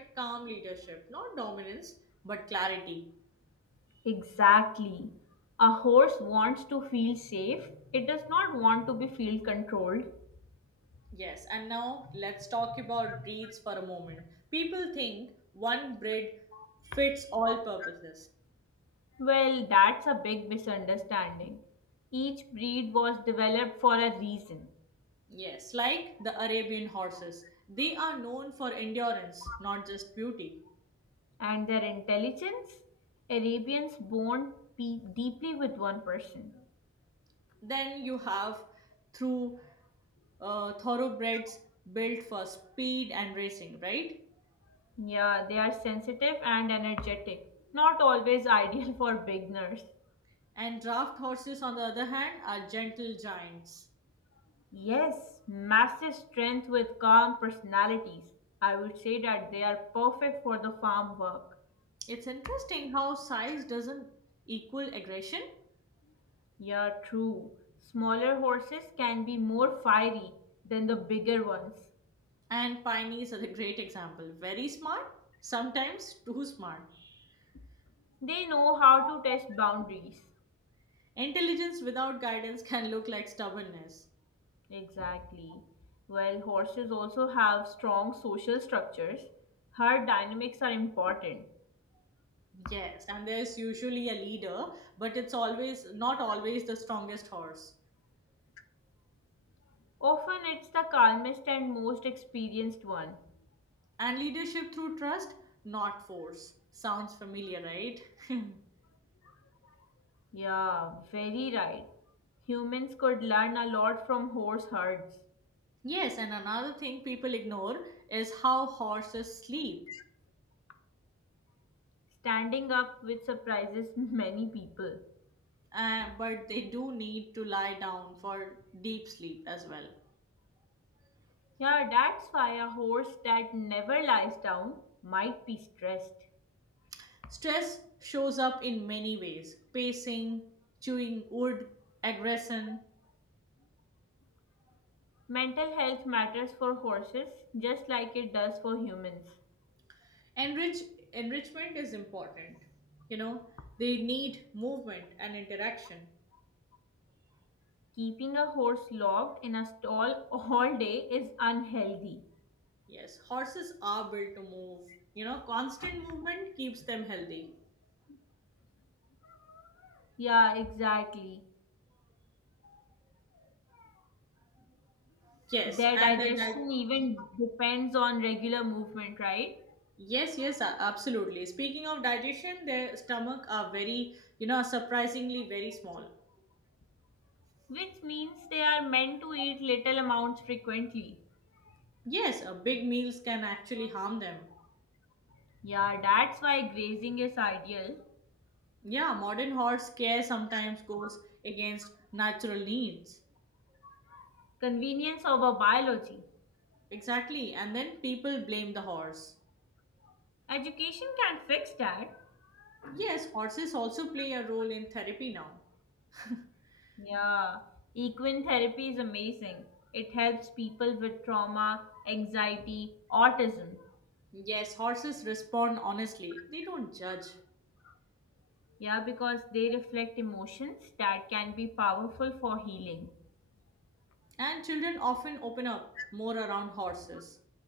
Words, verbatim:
Calm leadership, not dominance, but clarity. Exactly. A horse wants to feel safe, it does not want to be feel controlled. Yes, and now let's talk about breeds for a moment. People think one breed fits all purposes. Well, that's a big misunderstanding. Each breed was developed for a reason. Yes, like the Arabian horses. They are known for endurance, not just beauty. And their intelligence? Arabians bond pe- deeply with one person. Then you have through uh, thoroughbreds built for speed and racing, right? Yeah, they are sensitive and energetic, not always ideal for beginners. And draft horses, on the other hand, are gentle giants. Yes, massive strength with calm personalities. I would say that they are perfect for the farm work. It's interesting how size doesn't equal aggression. Yeah, true. Smaller horses can be more fiery than the bigger ones. And pioneers are the great example. Very smart, sometimes too smart. They know how to test boundaries. Intelligence without guidance can look like stubbornness. Exactly. Well, horses also have strong social structures. Herd dynamics are important. Yes, and there's usually a leader, but it's always not always the strongest horse. Often it's the calmest and most experienced one. And leadership through trust, not force. Sounds familiar, right? Yeah, very right. Humans could learn a lot from horse herds. Yes, and another thing people ignore is how horses sleep. Standing up, which surprises many people. Uh, but they do need to lie down for deep sleep as well. Yeah, that's why a horse that never lies down might be stressed. Stress shows up in many ways: pacing, chewing wood, aggression. Mental health matters for horses just like it does for humans. Enrich, enrichment is important. You know, they need movement and interaction. Keeping a horse locked in a stall all day is unhealthy. Yes, horses are built to move. You know, constant movement keeps them healthy. Yeah, exactly. Yes, Their and the di- digestion even depends on regular movement, right? yes, yes, a- absolutely. Speaking of digestion, their stomach are very, you know, surprisingly very small. Which means they are meant to eat little amounts frequently. Yes, uh, big meals can actually harm them. Yeah, that's why grazing is ideal. Yeah, modern horse care sometimes goes against natural needs. Convenience over biology. Exactly, and then people blame the horse. Education can fix that. Yes, horses also play a role in therapy now. Yeah, equine therapy is amazing. It helps people with trauma, anxiety, autism. Yes, horses respond honestly, they don't judge. Yeah, because they reflect emotions that can be powerful for healing. And children often open up more around horses.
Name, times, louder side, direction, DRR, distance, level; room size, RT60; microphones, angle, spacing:
voice 1, 0.0-1.9 2.2-3.0 11.1-14.2 14.5-16.3 16.8-18.3 25.3-27.4 27.7-30.5 37.6-38.6 39.1-39.7 40.4-41.6 41.9-44.1 50.6-53.8 62.0-64.1 64.5-65.5 72.5-75.1 75.4-77.3 79.0-79.1 81.2-84.0 92.5-97.7 104.0-105.3 105.6-106.5 106.8-108.6 115.8-119.8 125.7-129.9 137.0-137.2 137.4-140.4 140.8-141.7 142.0-142.8 150.4-150.8 151.1-152.6 153.1-153.4 153.8-156.1 162.9-164.8 165.2-167.5 175.5-176.5 180.0-186.1 192.1-194.5 198.8-201.2 201.4-203.2 206.9-209.3 212.9-215.6 216.1-216.4 224.3-227.4 234.4-235.9 236.1-237.4, right 2 dB, 15° right, 6 dB, 0.6 m, -35 dB
voice 2, 4.0-5.1 5.6-7.7 7.9-10.0 19.2-21.6 22.1-24.6 29.5-29.6 31.4-32.6 33.3-34.5 34.8-36.5 45.0-47.4 47.7-49.8 54.7-55.1 55.5-58.2 58.6-61.4 66.6-67.5 67.9-70.3 70.6-71.7 78.2-80.1 84.7-85.6 86.1-89.2 89.7-91.5 100.0-103.2 110.3-111.8 112.5-115.0 119.9-120.0 122.2-125.0 131.6-134.7 135.0-136.0 145.3-147.3 147.5-149.2 158.0-162.2 169.5-169.6 170.2-171.4 175.7-179.5 187.7-191.2 195.6-198.0 204.1-204.2 204.6-206.2 210.5-212.1 212.7-213.0 217.0-217.6 217.9-219.6 219.9-223.8 228.8-233.1, left 5 dB, 85° left, 10 dB, 0.6 m, -30 dB
9.1 x 5.4 x 2.5 m, 0.69 s
head